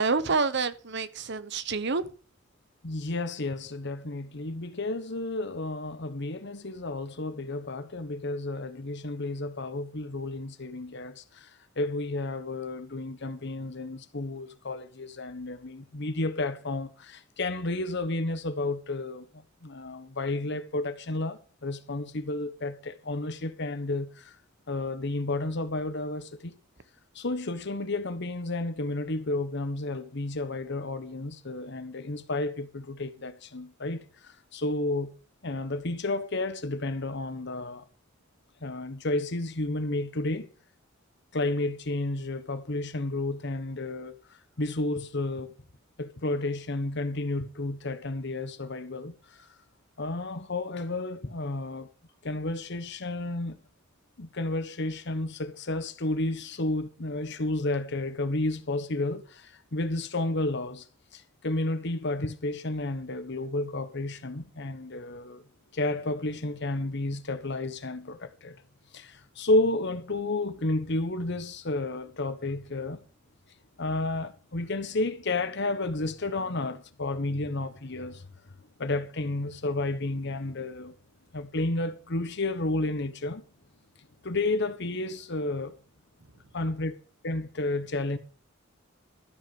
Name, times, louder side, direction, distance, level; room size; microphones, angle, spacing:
voice 1, 0.0-2.1, right 4 dB, 60° right, 1.0 m, -28 dB
voice 2, 2.8-11.5 11.8-24.3 24.7-26.5 27.1-35.1 35.4-37.8 38.6-40.5 41.3-44.2 44.6-45.5 46.0-49.1 50.0-51.9 52.2-53.6 54.2-60.8 61.1-65.4 65.7-68.6 68.9-73.0 73.8-78.2 78.8-80.9 81.3-83.4 84.2-85.8 86.5-86.9 87.2-88.2, left 2 dB, 60° left, 1.3 m, -31 dB
13.0 x 6.4 x 7.1 m
head